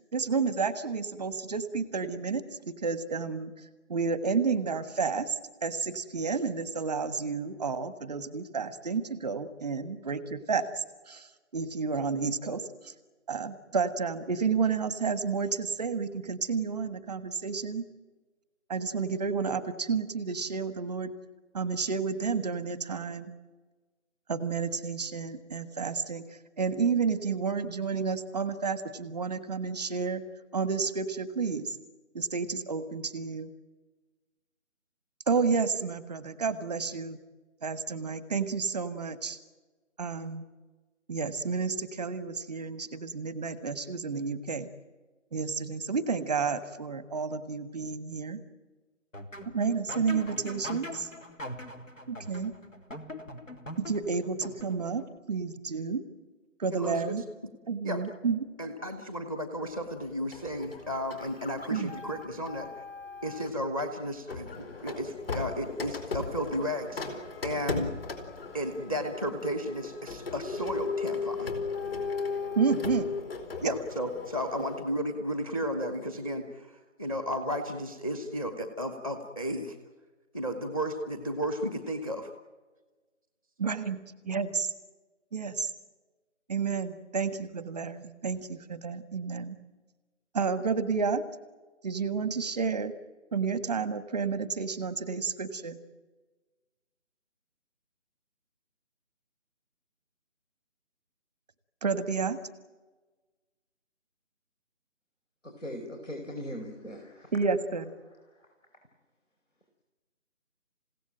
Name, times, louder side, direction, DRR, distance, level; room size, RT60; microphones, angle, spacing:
voice 1, 0.1-12.9 13.3-17.8 18.7-21.1 21.5-23.3 24.3-26.2 26.6-30.2 30.5-31.8 32.1-33.5 35.3-37.2 37.6-39.4 40.0-40.4 41.1-44.7 45.3-48.4 49.4-51.1 52.1-52.5 53.8-56.0 56.6-57.2 57.7-58.4 61.7-61.9 72.5-73.2 73.6-73.7 83.6-84.0 84.2-84.7 85.3-85.7 86.5-89.6 90.3-91.2 91.8-92.9 93.3-95.8 101.8-102.4 107.3-107.9, right 5 dB, 5° right, 12 dB, 1.0 m, -31 dB
sound 1, 49.1-55.0, left 1 dB, 90° left, 2.6 m, -42 dB
voice 2, 56.7-57.2 57.8-58.0 58.6-62.7 63.2-67.2 67.4-67.9 68.5-71.5 73.6-79.8 80.3-82.3, equal, 15° left, 7 dB, 1.4 m, -33 dB
Printer, 60.3-63.6 64.3-74.8, left 4 dB, 50° left, 4.4 m, -36 dB
voice 3, 105.4-107.3, left 1 dB, 75° left, 2 dB, 5.1 m, -40 dB
29.0 x 17.0 x 9.0 m, 1.3 s
figure-of-eight pair, 155°, 38 cm